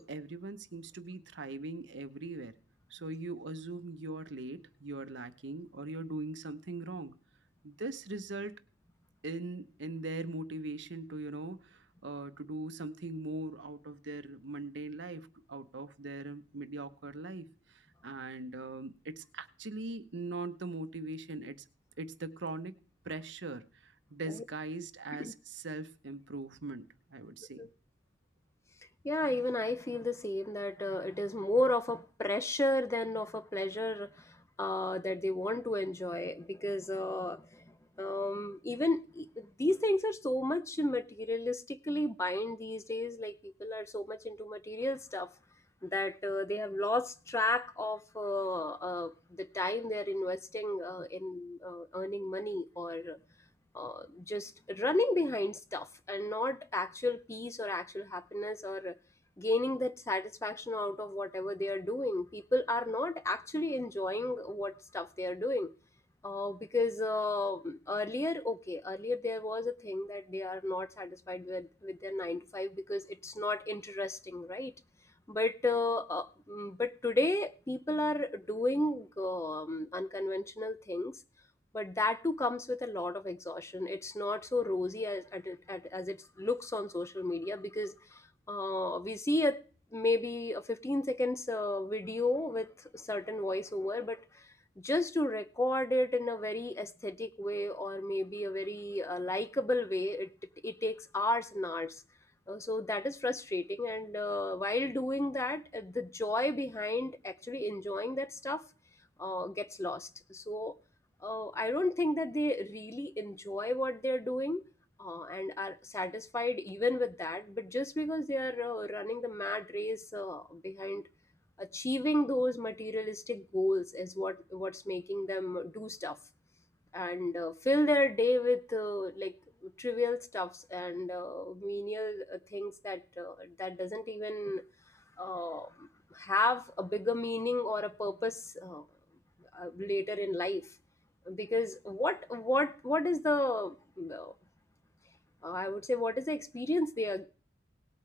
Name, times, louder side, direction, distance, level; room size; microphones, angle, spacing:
voice 1, 0.0-2.5 2.9-7.2 7.6-8.5 9.2-21.6 22.0-22.8 23.0-27.7, right 2 dB, 80° right, 0.9 m, -41 dB
voice 2, 29.0-45.3 45.8-53.2 53.7-59.0 59.4-65.7 66.2-74.7 75.3-81.1 81.7-89.6 89.9-94.5 94.8-102.0 102.5-108.6 109.2-110.7 111.2-114.6 115.0-121.0 121.6-126.2 126.9-129.3 129.6-134.6 135.2-138.8 139.5-140.8 141.3-144.3 145.4-147.3, left 1 dB, 15° left, 0.5 m, -33 dB
18.5 x 8.6 x 3.3 m
head